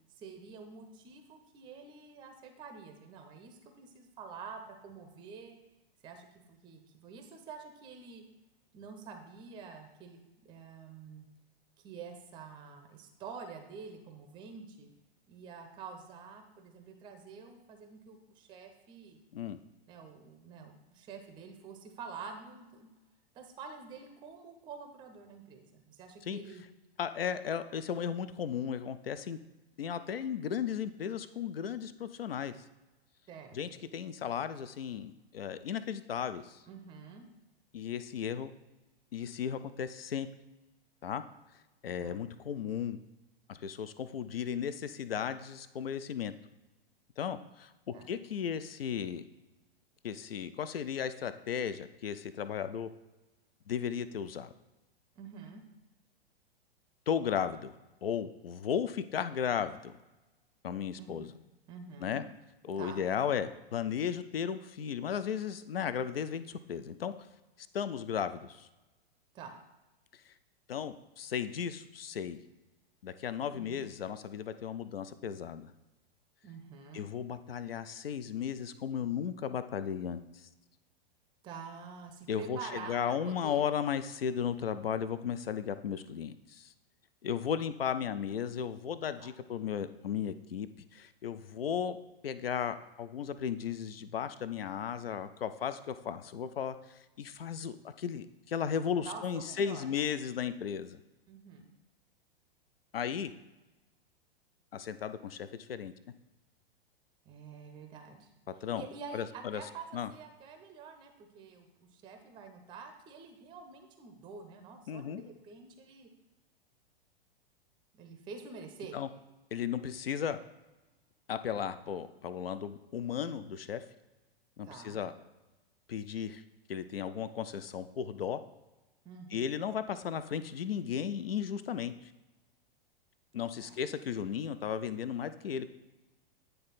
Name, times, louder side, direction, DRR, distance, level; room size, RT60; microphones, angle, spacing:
voice 1, 0.2-5.6 6.0-8.2 8.7-11.2 11.8-14.9 15.3-19.2 19.9-22.9 23.3-26.6 33.3-33.6 36.7-37.3 42.0-42.2 47.9-48.1 55.2-55.6 61.0-61.3 61.7-62.2 62.8-63.0 69.3-69.5 73.5-73.9 76.4-77.1 81.4-83.7 89.2-89.3 99.0-100.1 101.3-101.7 107.2-108.3 108.7-116.1 117.9-119.0 124.6-125.0 129.0-129.5 133.6-133.8, right 5 dB, 15° right, 6 dB, 0.6 m, -48 dB
voice 2, 27.0-29.4 29.8-32.5 33.5-36.6 37.7-38.5 39.1-40.3 41.0-41.2 41.8-43.0 43.5-46.3 47.2-49.2 50.0-52.9 53.7-54.5 57.1-57.7 58.0-59.9 60.6-61.3 62.0-62.2 62.6-67.1 67.7-68.7 70.7-72.4 73.0-75.7 76.9-80.5 82.3-86.7 87.2-92.0 92.2-101.0 102.9-103.3 104.7-105.9 108.6-108.9 109.1-109.6 109.9-110.1 114.9-115.2 118.9-119.1 119.5-120.4 121.3-123.8 124.6-125.1 125.9-126.4 126.7-128.4 129.3-132.1 133.3-135.7, left 8 dB, 70° left, 13 dB, 0.5 m, -35 dB
9.3 x 3.3 x 4.0 m, 1.1 s
figure-of-eight pair, 100°, 30 cm